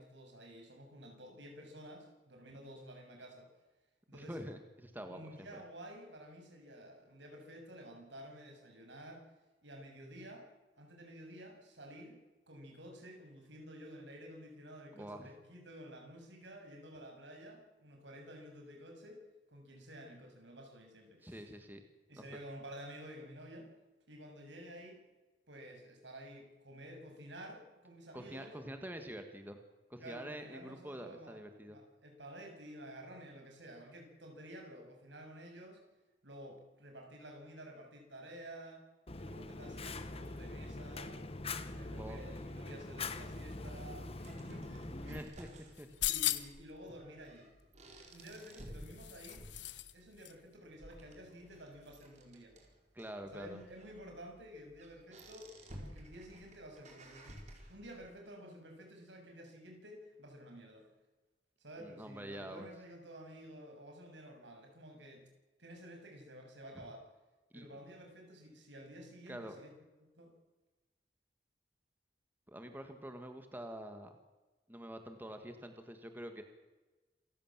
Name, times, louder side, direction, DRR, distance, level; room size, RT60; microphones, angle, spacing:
voice 1, 0.0-3.5 4.1-4.4 5.1-9.2 9.6-10.5 10.8-19.2 19.5-21.4 22.1-23.7 24.1-25.0 25.5-28.5 30.0-31.4 31.7-35.8 36.2-38.8 39.2-41.2 41.7-45.3 46.1-47.5 48.0-49.5 49.9-52.6 53.3-57.4 57.7-60.9 61.6-65.3 65.6-67.0 67.5-69.7 70.2-70.3, equal, 85° right, 2 dB, 7.0 m, -52 dB
voice 2, 4.1-5.6 14.9-15.3 21.2-21.8 22.2-22.4 28.1-29.6 29.9-31.8 41.9-42.3 44.9-45.5 45.8-45.9 52.9-53.6 61.8-62.7 67.5-67.7 69.3-69.5 72.5-74.2 74.7-76.4, right 1 dB, 10° right, 6 dB, 1.8 m, -46 dB
Fire, 39.1-45.2, left 3 dB, 35° left, 1.3 m, -43 dB
sound 1, 44.1-58.2, right 1 dB, 40° right, 4.6 m, -55 dB
sound 2, 45.8-46.7 48.2-49.9 50.2-50.3, left 14 dB, 85° left, 1.1 m, -37 dB
28.0 x 15.5 x 7.5 m, 1.2 s
head